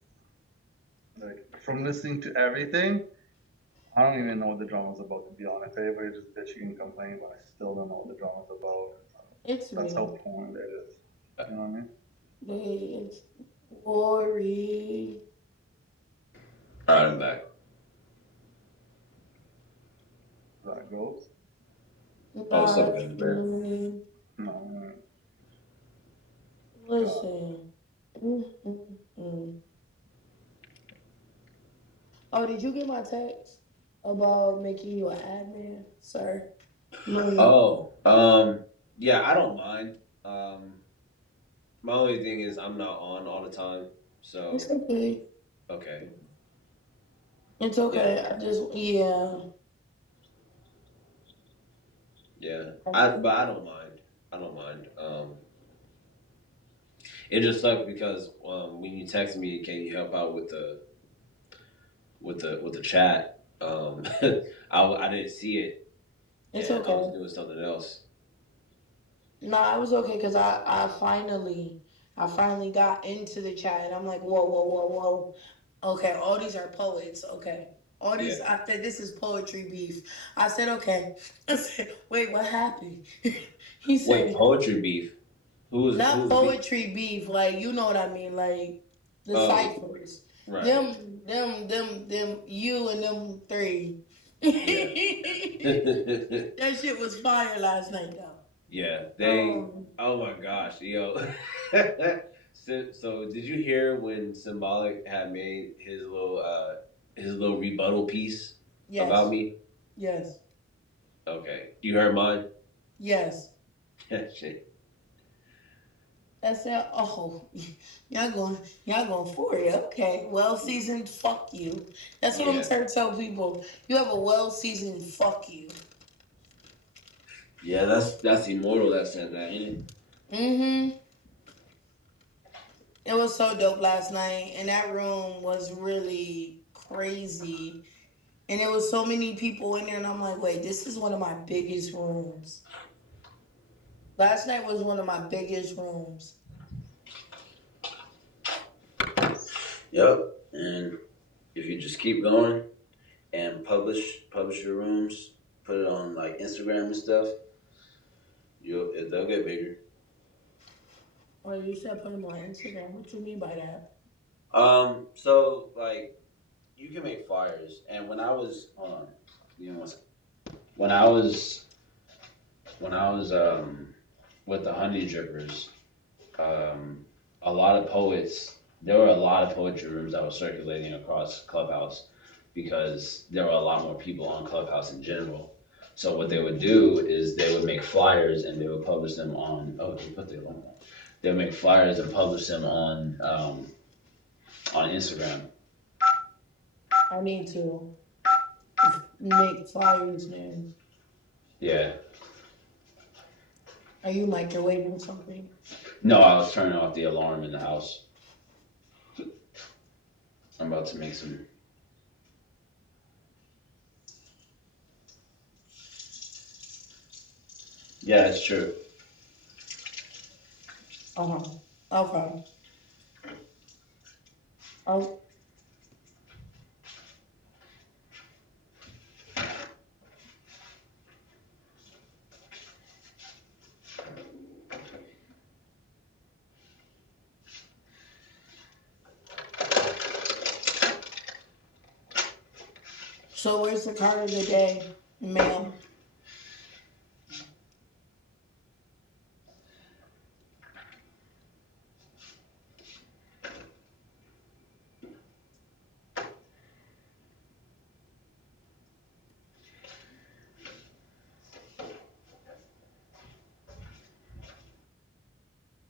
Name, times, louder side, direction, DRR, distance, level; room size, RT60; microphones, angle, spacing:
voice 1, 1.6-3.0 3.9-8.9 9.8-10.8 11.5-11.9 20.6-21.1 22.8-22.9 24.4-25.0 27.0-27.2, right 2 dB, 55° right, 9 dB, 1.4 m, -31 dB
voice 2, 9.4-10.1 12.4-13.1 13.7-15.2 22.3-22.9 23.2-24.0 26.8-27.6 28.1-29.5 32.3-33.3 34.0-36.4 37.1-37.5 44.5-45.2 46.0-46.1 47.6-49.4 52.9-53.0 66.5-67.1 69.4-71.7 72.2-75.5 75.8-77.6 78.0-84.4 85.9-88.7 89.3-90.2 90.6-93.9 94.4-95.8 96.6-98.3 99.2-99.9 100.6-100.7 108.9-109.1 110.0-110.2 113.0-113.5 116.4-125.8 130.3-130.9 133.1-137.7 138.5-142.6 144.2-146.3 161.4-163.8 186.2-186.7 197.1-197.9 199.2-200.6 204.0-205.5 208.2-208.3 221.2-221.5 221.9-222.3 224.9-225.1 243.3-244.8 245.2-245.7 247.3-247.4, left 1 dB, 35° left, 2 dB, 2.5 m, -28 dB
voice 3, 16.9-17.4 22.5-23.7 36.9-38.6 39.0-39.9 40.2-40.7 41.8-43.8 44.2-44.6 45.7-46.0 47.9-48.1 52.4-53.9 54.3-55.3 57.0-60.8 62.2-63.2 63.6-65.7 66.6-68.0 78.2-78.3 84.0-85.1 85.7-86.5 89.3-89.7 90.5-90.8 94.6-94.9 95.6-96.4 98.7-99.6 100.0-102.2 102.7-106.7 107.2-108.5 109.0-109.4 111.3-112.4 114.1-114.5 122.4-122.6 127.3-129.8 132.5-132.6 137.5-137.6 142.7-142.8 146.7-146.8 147.1-147.4 147.8-148.0 148.4-148.6 149.0-150.2 150.5-151.0 151.6-152.6 153.3-155.3 155.7-157.3 158.6-159.7 162.6-162.7 164.5-166.0 166.8-169.1 169.6-169.9 170.8-171.6 172.7-173.9 174.5-175.7 176.3-177.0 177.4-178.5 178.8-185.4 185.8-193.7 194.5-195.4 196.0-196.2 196.9-197.1 198.2-198.5 198.8-199.0 199.3-199.5 199.8-200.0 201.6-202.4 203.7-203.8 205.7-208.0 209.1-209.3 209.5-209.7 210.6-211.4 215.9-216.1 216.7-216.8 218.0-218.7 219.7-219.8 220.9-221.1 223.2-223.3 224.6-224.7 226.3-226.4 226.8-227.0 228.1-228.2 228.8-228.9 229.3-229.7 230.5-230.7 232.5-232.7 233.2-233.3 233.8-235.0 237.5-237.6 238.6-238.7 239.3-241.2 242.1-243.5 244.3-244.5 245.4-245.6 246.3-246.8 247.3-247.4 250.8-250.9 252.2-252.3 252.8-253.0 253.4-253.6 255.0-255.1 256.2-256.3 259.8-260.0 260.6-260.8 261.5-262.0 263.1-263.3 263.7-263.8 264.4-264.5, left 1 dB, 85° left, -1 dB, 7.4 m, -26 dB
18.0 x 12.5 x 2.2 m, 0.42 s
head